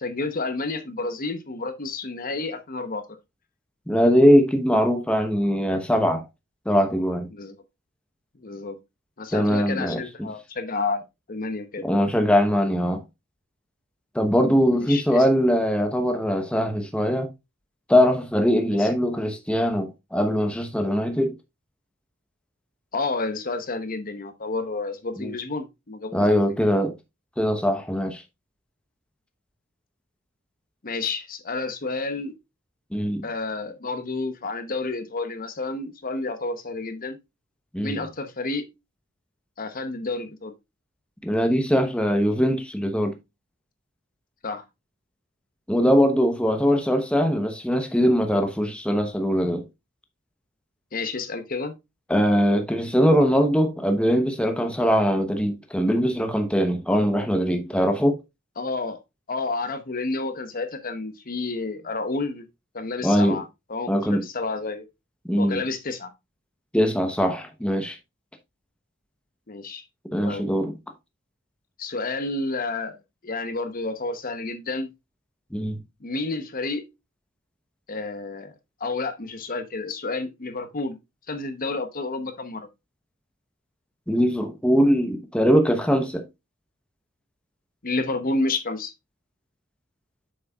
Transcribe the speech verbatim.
سجلته المانيا في البرازيل في مباراه نصف النهائي ألفين وأربعتاشر. لا دي اكيد معروفة يعني سبعة سبعة اجوان. بالظبط بالظبط انا سألت لك تمام كده عشان انت ماشي. بتشجع المانيا وكده. انا مشجع المانيا اه. طب برضو في مش اسم سؤال آه، يعتبر سهل شوية. تعرف الفريق اللي لعب اسم له كريستيانو قبل مانشستر يونايتد؟ اه السؤال سهل جدا، يعتبر سبورتنج مم. لشبونه، ما جابوا ايوه سبورتنج. كده كده صح ماشي. ماشي، اسألك سؤال مم. آه برضو عن الدوري الإيطالي مثلا، سؤال يعتبر سهل جدا. مين مم. أكتر فريق أخد الدوري الإيطالي؟ لا دي سهلة، يوفنتوس الإيطالي. صح. وده برضو يعتبر سؤال سهل، بس في ناس كتير ما تعرفوش السؤال اللي هسأله لك ده. ماشي اسأل كده. آه كريستيانو رونالدو قبل ما يلبس رقم سبعة مع مدريد كان بيلبس رقم تاني أول ما راح مدريد، تعرفه؟ اه اه أعرفه، لأن هو كان ساعتها كان في راؤول كان لابس أيوة سبعة، فهو ما أنا كانش لابس كنت سبعة زيه، هو كان مم. لابس تسعة. تسعة صح ماشي. ماشي ماشي طيب، دورك. سؤال آه، يعني برضو يعتبر سهل جدا. مم. مين الفريق آه أو لا مش السؤال كده، السؤال ليفربول خدت الدوري أبطال أوروبا كم مرة؟ ليفربول تقريبا كانت خمسة. ليفربول مش خمسة.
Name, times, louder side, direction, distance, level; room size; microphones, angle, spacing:
voice 1, 0.0-3.0 7.3-7.6 8.4-8.8 9.2-11.8 14.7-15.2 18.8-18.9 22.9-26.8 30.8-32.3 33.2-37.2 37.8-38.6 39.6-40.5 44.4-44.6 50.9-51.7 58.6-59.0 59.3-62.5 62.7-63.4 63.7-64.9 65.4-66.1 69.5-69.8 70.2-70.4 71.8-73.0 73.2-74.9 76.0-76.8 77.9-78.5 78.8-81.0 81.3-82.7 87.8-88.9, left 3 dB, 45° left, 0.9 m, -30 dB
voice 2, 3.9-6.2 6.7-7.3 9.3-10.0 11.8-13.0 14.1-17.3 17.9-21.3 25.2-25.3 26.1-26.9 27.4-28.2 32.9-33.2 37.7-38.0 41.2-43.1 45.7-49.6 52.1-58.2 63.0-63.4 63.9-64.2 65.2-65.6 66.7-68.0 70.1-70.7 75.5-75.8 84.1-86.2, equal, 5° left, 0.9 m, -21 dB
7.9 x 6.4 x 2.3 m
head